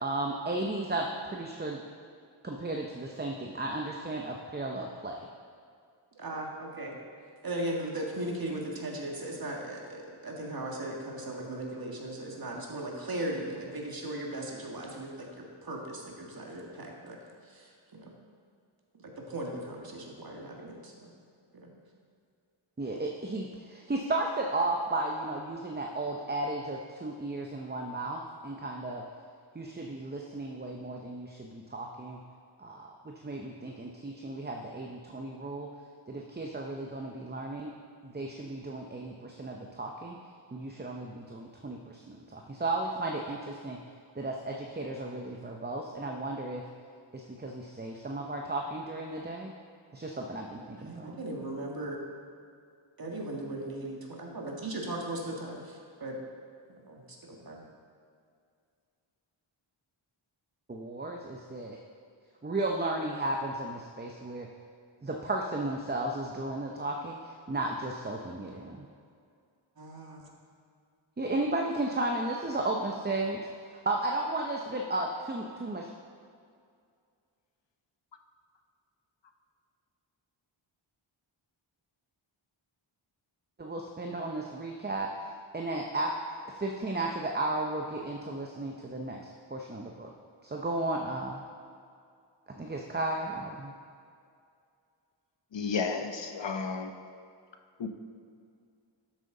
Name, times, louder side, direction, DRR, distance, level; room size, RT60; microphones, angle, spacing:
voice 1, 0.0-1.8 2.4-5.2 22.8-29.0 29.6-32.2 32.6-32.9 33.2-35.7 36.1-37.7 38.0-40.2 40.5-43.8 44.2-46.7 47.1-49.5 49.9-51.2 60.7-61.8 62.4-64.5 65.0-67.2 67.5-68.8 71.2-73.4 73.9-75.9 83.6-85.1 85.5-86.1 86.5-89.2 89.5-90.1 90.4-91.4 92.6-93.7, right 2 dB, 20° right, 1 dB, 0.6 m, -34 dB
voice 2, 6.2-7.0 7.4-17.2 17.4-18.1 19.0-21.1 21.5-21.7 50.8-52.0 53.0-56.2 56.9-57.6 69.8-70.2, right 1 dB, 45° right, -1 dB, 1.7 m, -38 dB
voice 3, 95.5-96.9 97.8-97.9, left 5 dB, 65° left, 6 dB, 0.8 m, -32 dB
12.5 x 7.9 x 3.8 m, 2.3 s
wide cardioid pair, 105°, 48 cm